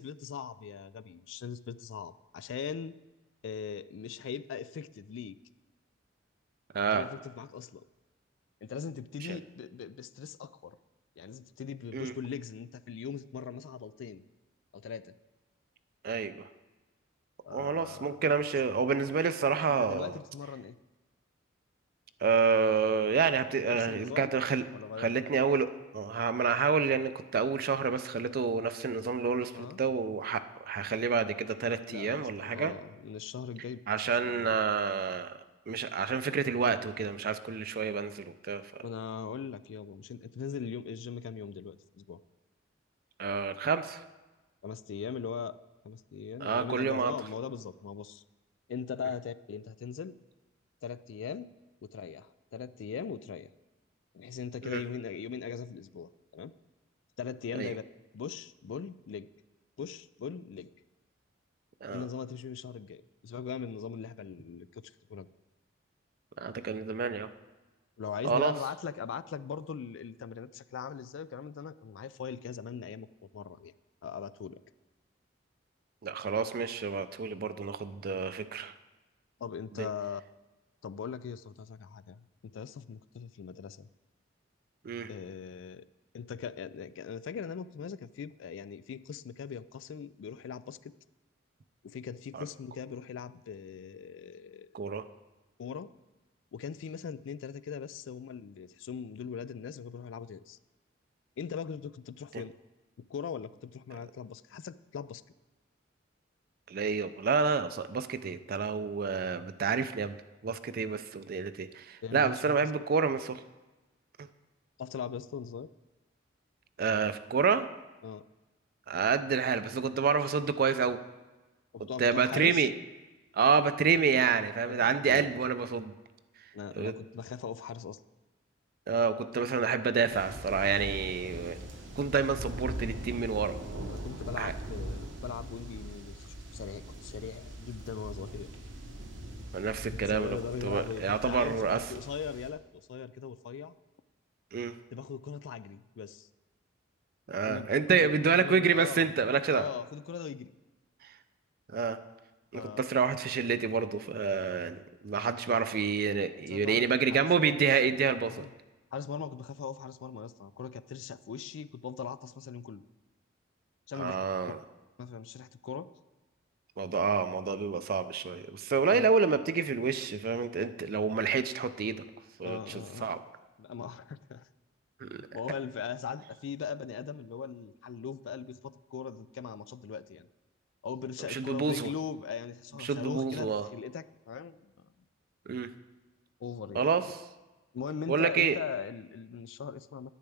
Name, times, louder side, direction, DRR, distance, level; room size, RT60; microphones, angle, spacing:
voice 1, 0.0-3.0 3.4-5.4 6.9-7.8 8.6-10.8 11.2-14.2 14.7-15.1 17.4-18.2 19.7-20.8 23.6-24.3 24.7-25.1 29.5-29.8 31.9-33.8 34.0-34.6 38.8-42.2 44.6-45.5 45.8-48.2 48.7-50.2 50.8-51.5 51.8-53.5 54.1-56.5 57.2-57.8 58.1-59.3 59.8-60.7 61.9-64.8 65.1-65.3 68.0-73.1 73.3-73.7 74.0-74.6 79.4-80.2 80.8-83.9 85.1-85.9 86.1-90.9 91.8-94.7 95.6-95.9 96.5-100.6 101.4-102.5 103.0-105.2 112.0-112.7 114.8-115.7 118.0-118.3 121.7-122.7 124.6-125.5 126.5-128.0 133.9-138.5 139.9-142.6 142.9-143.8 144.9-146.3 147.5-149.1 149.5-150.6 152.5-152.8 156.5-157.6 157.9-158.0 158.3-158.5 158.9-162.9 163.9-164.2 165.0-165.9 168.9-169.1 172.4-173.2 173.6-174.5 175.3-180.3 180.8-184.9 186.4-186.9 187.7-190.1, left 7 dB, 80° left, 17 dB, 0.3 m, -40 dB
voice 2, 6.7-7.0 9.3-9.4 11.9-12.1 16.0-16.5 17.5-20.1 22.2-24.6 25.0-29.5 29.8-30.4 30.7-32.7 33.9-35.4 35.7-38.6 43.2-44.0 46.4-47.1 54.6-54.8 57.6-57.7 61.8-62.0 66.4-67.3 68.2-68.5 76.0-78.7 79.8-79.9 84.8-85.1 92.3-92.4 94.7-95.0 106.7-110.2 110.4-113.4 116.8-117.7 118.9-121.0 122.0-122.7 123.4-125.9 126.8-126.9 128.9-131.6 132.0-133.6 134.4-134.5 139.5-141.8 144.5-144.7 147.3-149.7 151.7-152.0 152.5-158.5 164.0-164.6 166.8-172.0 172.4-172.6 173.0-173.2 175.0-175.2 181.3-181.9 182.8-183.7 185.5-185.7 186.7-187.0 188.1-188.6, right 5 dB, 50° right, 12 dB, 0.4 m, -28 dB
sound 1, 130.1-142.5, right 1 dB, 80° right, 1.2 m, -42 dB
10.0 x 9.1 x 3.4 m, 1.1 s
head